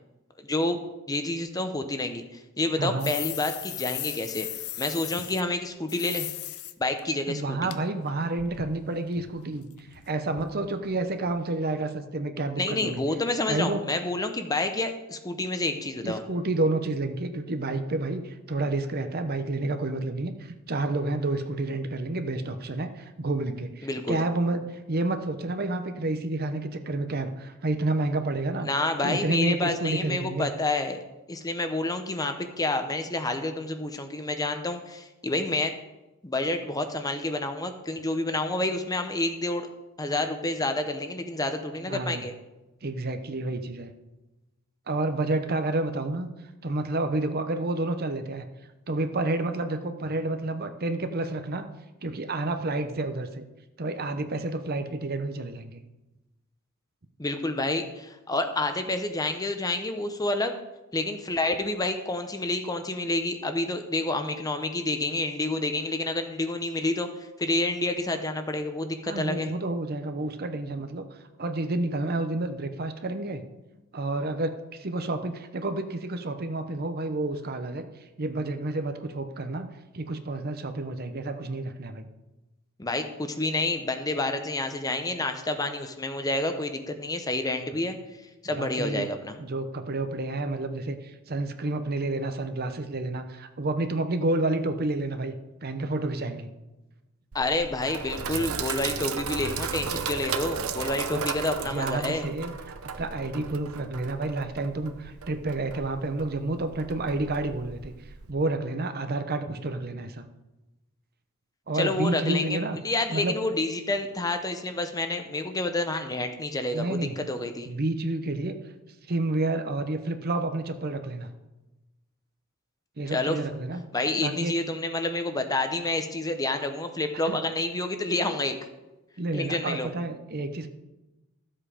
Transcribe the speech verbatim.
जो ये चीज़ तो होती रहेंगी। ये बताओ हाँ, पहली बात कि जाएँगे कैसे? मैं सोच रहा हूँ कि हम एक स्कूटी ले लें, बाइक की जगह वहां स्कूटी। भाई वहां रेंट करनी पड़ेगी स्कूटी। ऐसा मत सोचो कि ऐसे काम चल जाएगा सस्ते में कैब बुक नहीं, कर नहीं, लोगे। वो तो मैं समझ भाई रहा वो हूँ। मैं बोल रहा हूँ कि बाइक या स्कूटी में से एक चीज़ बताओ। स्कूटी दोनों चीज लेंगे, क्योंकि बाइक पे भाई थोड़ा रिस्क रहता है, बाइक लेने का कोई मतलब नहीं है। चार लोग हैं, दो स्कूटी रेंट कर लेंगे, बेस्ट ऑप्शन है, घूम लेंगे। बिल्कुल। कैब मत, ये मत सोचना भाई वहां पे रईसी दिखाने के चक्कर में कैब भाई इतना महंगा पड़ेगा ना, ना तो भाई, इतने में मेरे एक पास नहीं स्कूटी है, मेरे खरीद को लेंगे। पता है। इसलिए मैं बोल रहा हूँ कि वहां पे क्या, मैं इसलिए हाल के तुमसे पूछ रहा हूँ क्योंकि मैं जानता हूँ कि भाई मैं बजट बहुत संभाल के बनाऊंगा, क्योंकि जो भी बनाऊंगा भाई उसमें हम एक डेढ़ हजार रुपए ज्यादा कर लेंगे, लेकिन ज्यादा थोड़ी ना कर पाएंगे। हाँ एग्जैक्टली exactly वही चीज है। और बजट का अगर मैं बताऊँ ना, तो मतलब अभी देखो अगर वो दोनों चल लेते हैं तो भी पर हेड मतलब देखो पर हेड मतलब टेन के प्लस रखना, क्योंकि आना फ्लाइट से उधर से, तो भाई आधे पैसे तो फ्लाइट के टिकट में ही चले जाएंगे। बिल्कुल भाई। और आधे पैसे जाएंगे तो जाएंगे, वो सो अलग। लेकिन फ्लाइट भी भाई कौन सी मिलेगी, कौन सी मिलेगी, अभी तो देखो हम इकोनॉमी की देखेंगे, इंडिगो देखेंगे, लेकिन अगर इंडिगो नहीं मिली तो फिर एयर इंडिया के साथ जाना पड़ेगा, वो हाँ दिक्कत वो अलग है। वो तो हो जाएगा, वो उसका टेंशन मतलब। और जिस दिन निकलना है उस दिन बस ब्रेकफास्ट करेंगे। और अगर किसी को शॉपिंग, देखो अभी किसी को शॉपिंग वॉपिंग हो भाई वो उसका अलग है। ये बजट में से मत कुछ होप करना कि कुछ पर्सनल शॉपिंग हो जाएगी, ऐसा कुछ नहीं रखना है भाई। भाई कुछ भी नहीं, वंदे भारत से यहाँ से जाएंगे, नाश्ता पानी उसमें हो जाएगा, कोई दिक्कत नहीं है, सही रेंट भी है, सब बढ़िया बाकी हो जाएगा अपना। जो कपड़े वपड़े हैं मतलब जैसे सनस्क्रीन अपने ले लेना, सन ग्लासेस ले लेना। वो अपनी तुम अपनी गोल्ड वाली टोपी ले लेना भाई, पहन के फोटो खिंचाएंगे। अरे भाई बिल्कुल, गोल वाली टोपी भी ले लूंगा, टेंशन क्यों ले रहे हो, गोल वाली और टोपी का तो अपना मजा याद है। से अपना आईडी प्रूफ रख लेना भाई, लास्ट टाइम तुम ट्रिप पे गए थे वहां पे हम लोग जम्मू, तो अपना तुम आईडी कार्ड ही भूल गए थे। वो रख लेना, आधार कार्ड कुछ तो रख लेना ऐसा। और चलो वो बीच रख बीच में लेंगे ना यार, लेकिन मतलब वो डिजिटल था तो इसलिए बस मैंने, मेरे को क्या पता वहाँ नेट नहीं चलेगा, नहीं वो दिक्कत हो गई थी। नहीं बीच व्यू के लिए स्विम वेयर और ये फ्लिप फ्लॉप अपने चप्पल रख लेना, ये सब चलो चीजें रख लेना। भाई, इतनी ताकि चीजें तुमने मतलब मेरे को बता दी, मैं इस चीज का ध्यान रखूंगा, फ्लिप फ्लॉप अगर नहीं भी होगी तो ले आऊंगा एक, ले लेना। टेंशन नहीं और लो। पता है एक चीज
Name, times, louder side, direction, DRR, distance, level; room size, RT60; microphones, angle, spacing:
voice 1, 0.5-0.8 1.1-4.5 4.8-6.3 6.8-7.6 12.6-16.2 23.8-24.2 28.6-31.0 31.3-35.7 36.2-39.7 40.0-42.3 57.2-60.5 60.9-67.1 67.4-69.5 82.8-88.0 88.4-89.4 97.3-102.2 111.7-112.6 112.8-117.7 123.1-123.4 123.9-128.6 129.3-129.9, left 2 dB, 15° left, 7 dB, 0.7 m, -29 dB
voice 2, 2.8-3.1 7.3-13.0 13.5-13.8 16.0-28.7 29.0-30.5 41.9-42.2 42.8-43.9 44.9-46.3 46.6-48.5 48.9-51.6 52.0-53.4 53.8-55.8 69.1-71.0 71.4-73.4 73.9-77.9 78.2-82.1 88.5-89.1 89.4-96.5 101.1-101.3 101.6-102.5 103.0-107.9 108.3-110.3 111.7-112.8 113.1-113.4 116.7-117.2 117.6-118.5 119.1-121.3 123.0-123.8 124.2-124.5 127.2-127.4 129.2-130.7, right 2 dB, 45° right, 8 dB, 0.8 m, -30 dB
sound 1, 3.0-5.4 5.9-6.7 7.0-7.1 7.7-7.8 8.0-10.1 10.4-10.6 10.8-11.0 11.3-11.4 11.7-11.8, left 14 dB, 80° left, 0.6 m, -37 dB
Sink (filling or washing), 97.3-108.3, right 6 dB, 75° right, 0.8 m, -35 dB
13.5 x 7.7 x 5.0 m, 1.0 s
head